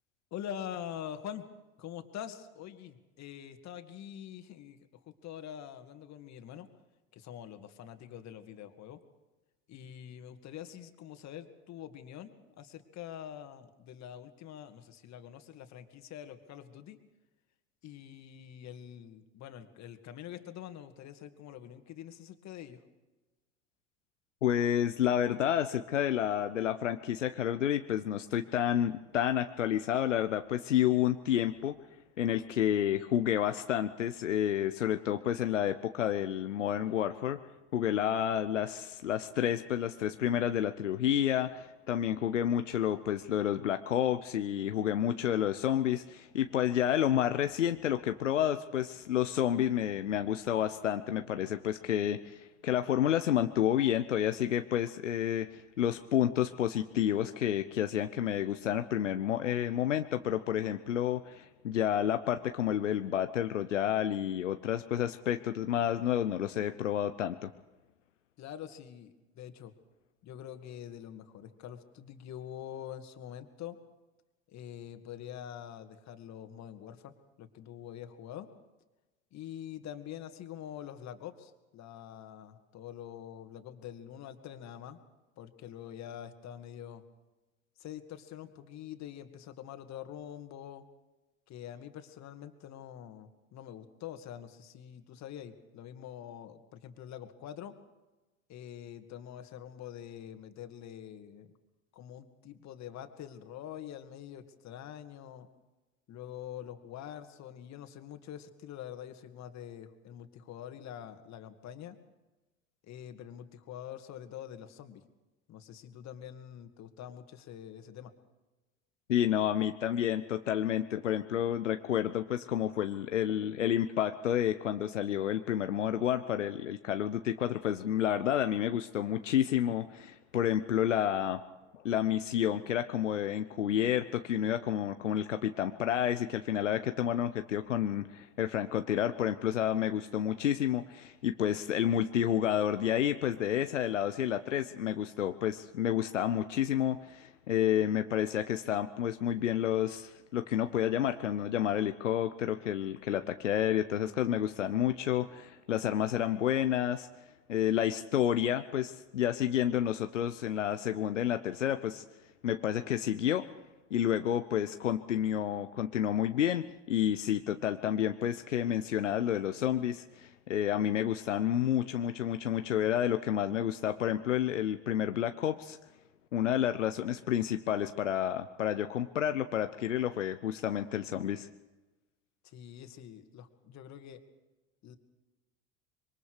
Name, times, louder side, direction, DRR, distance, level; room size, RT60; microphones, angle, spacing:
voice 1, 0.3-1.4 1.8-6.7 7.1-9.0 9.7-17.0 17.8-22.8 68.4-69.7 70.2-73.8 74.5-78.5 79.3-85.0 85.4-87.0 87.8-90.9 91.5-97.7 98.5-101.5 101.9-105.5 106.1-112.0 112.8-115.0 115.5-118.1 182.4-184.2 184.8-185.0, left 10 dB, 50° left, 8 dB, 2.3 m, -45 dB
voice 2, 24.4-31.8 32.2-37.4 37.7-67.5 119.1-131.4 131.7-157.1 157.5-162.0 162.4-163.4 163.9-175.8 176.3-181.5, left 10 dB, 90° left, 8 dB, 0.8 m, -30 dB
26.0 x 23.0 x 5.0 m, 1.1 s
hypercardioid pair, 75°, 36 cm